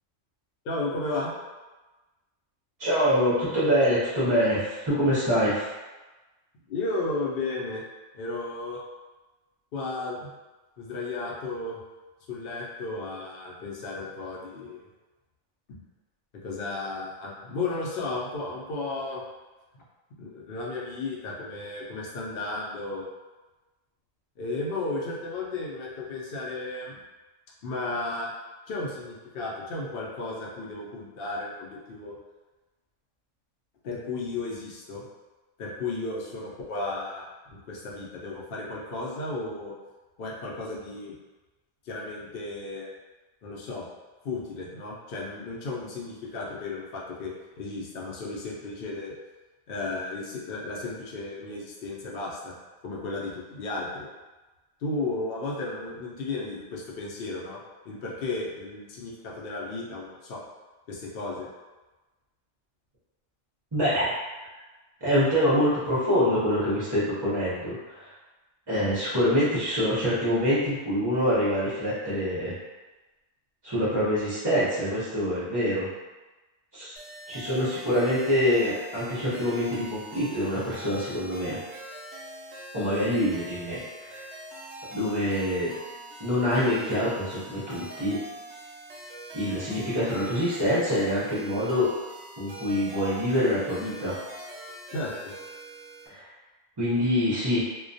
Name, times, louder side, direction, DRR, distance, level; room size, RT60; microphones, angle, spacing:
voice 1, 0.6-1.3 6.7-7.8 8.1-8.8 9.7-10.3 10.8-11.8 12.3-14.8 16.4-19.2 20.2-23.0 24.4-27.0 27.6-28.3 28.7-32.2 33.8-35.0 35.6-39.7 40.2-41.1 41.9-42.9 43.4-43.8 44.2-49.2 49.7-52.5 52.8-54.1 54.8-60.4 60.9-61.5 94.9-95.3, left 3 dB, 60° left, -4 dB, 0.6 m, -34 dB
voice 2, 2.8-5.7 63.7-64.1 65.0-68.1 68.7-72.5 73.6-75.9 76.7-77.0 77.3-81.6 82.7-84.2 84.9-85.7 86.2-88.2 89.3-91.9 92.4-94.1 96.1-96.3 96.8-97.7, equal, 30° right, -11 dB, 0.5 m, -25 dB
sound 1, 77.0-96.1, right 1 dB, 65° right, 0.8 m, -43 dB
2.2 x 2.2 x 2.6 m, 1.2 s
omnidirectional pair, 1.4 m